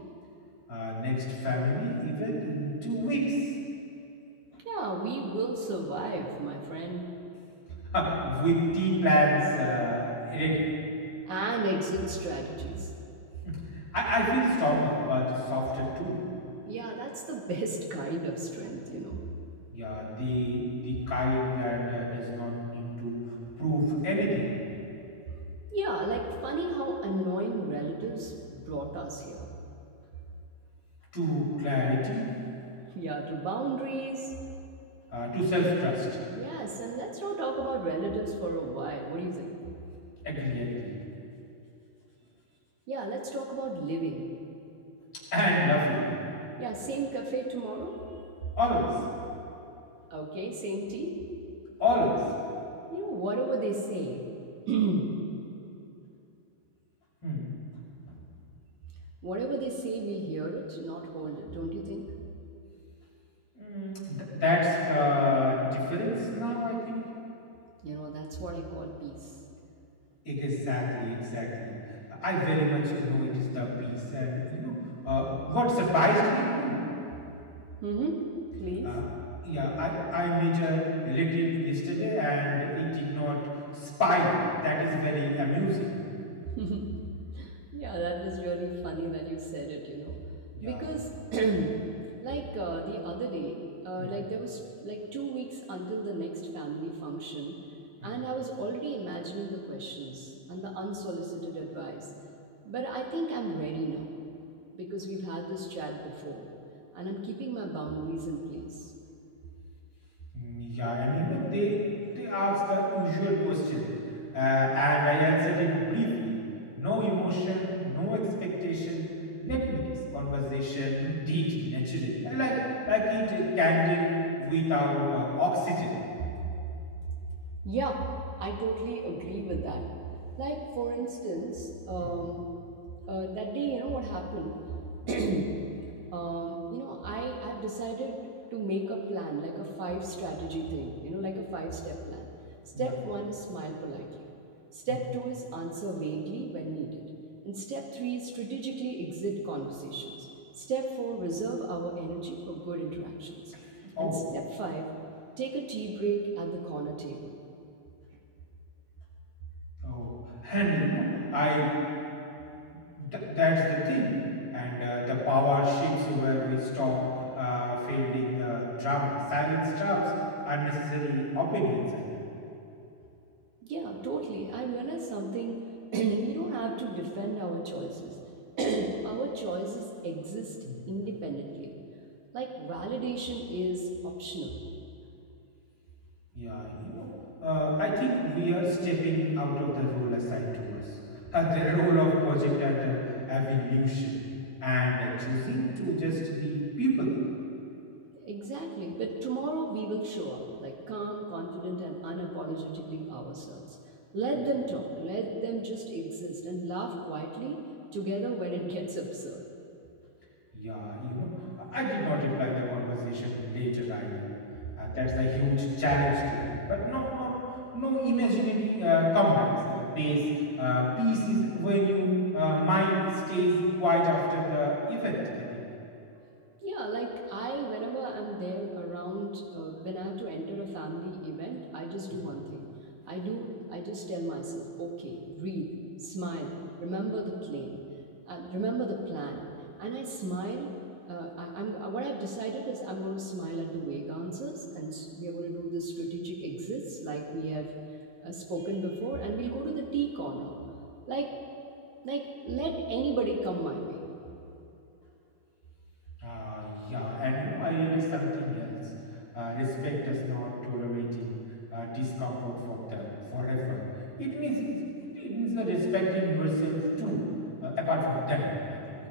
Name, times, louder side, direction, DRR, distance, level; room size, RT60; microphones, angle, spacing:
voice 1, 0.7-3.4 7.9-10.6 13.4-16.2 19.7-23.2 23.6-24.5 31.1-32.3 35.1-36.1 40.2-40.9 45.3-46.0 48.6-48.9 51.8-52.2 57.2-57.5 63.6-67.0 70.3-71.8 72.1-74.8 75.0-76.8 78.8-79.0 79.4-83.4 83.7-85.9 87.9-88.0 90.6-90.9 94.0-94.1 98.0-98.1 110.3-113.9 114.3-116.4 116.8-119.1 119.4-119.8 120.1-122.6 122.9-125.9 132.0-132.1 142.7-142.9 154.0-154.2 159.8-160.1 160.4-161.7 163.0-164.2 164.5-170.1 170.5-172.1 180.6-180.8 186.3-187.1 187.4-190.8 191.3-194.2 194.6-197.2 210.5-211.4 211.7-214.3 214.8-217.4 217.7-220.3 220.6-225.6 256.2-258.8 259.3-261.4 261.7-263.8 264.2-267.3 267.6-268.8, equal, 35° left, -5 dB, 7.5 m, -28 dB
voice 2, 4.7-7.1 11.3-12.9 16.6-19.2 25.7-29.5 33.0-34.3 36.3-39.5 42.9-44.3 46.6-48.0 50.1-51.2 52.9-54.3 54.7-55.1 59.2-62.1 67.8-69.3 77.8-78.2 78.6-78.9 86.6-86.8 87.3-90.2 90.6-91.7 92.2-97.6 98.0-102.0 102.6-104.1 104.7-106.5 106.9-108.9 127.6-128.0 128.4-129.9 130.4-132.4 133.1-134.6 135.1-135.5 136.1-138.2 138.5-142.3 142.8-144.2 144.7-147.0 147.4-150.2 150.6-153.4 154.0-154.9 155.4-157.3 173.6-175.6 175.9-178.1 178.6-180.5 180.9-181.7 182.3-184.6 198.2-203.7 204.1-207.6 207.9-209.4 226.6-232.7 233.1-235.7 236.0-236.5 236.8-237.8 238.3-239.5 239.8-240.7 241.1-247.7 248.2-250.5 251.1-251.3 252.0-254.0, right 2 dB, 50° right, 0 dB, 3.7 m, -34 dB
28.0 x 20.0 x 5.5 m, 2.8 s
omnidirectional pair, 4.5 m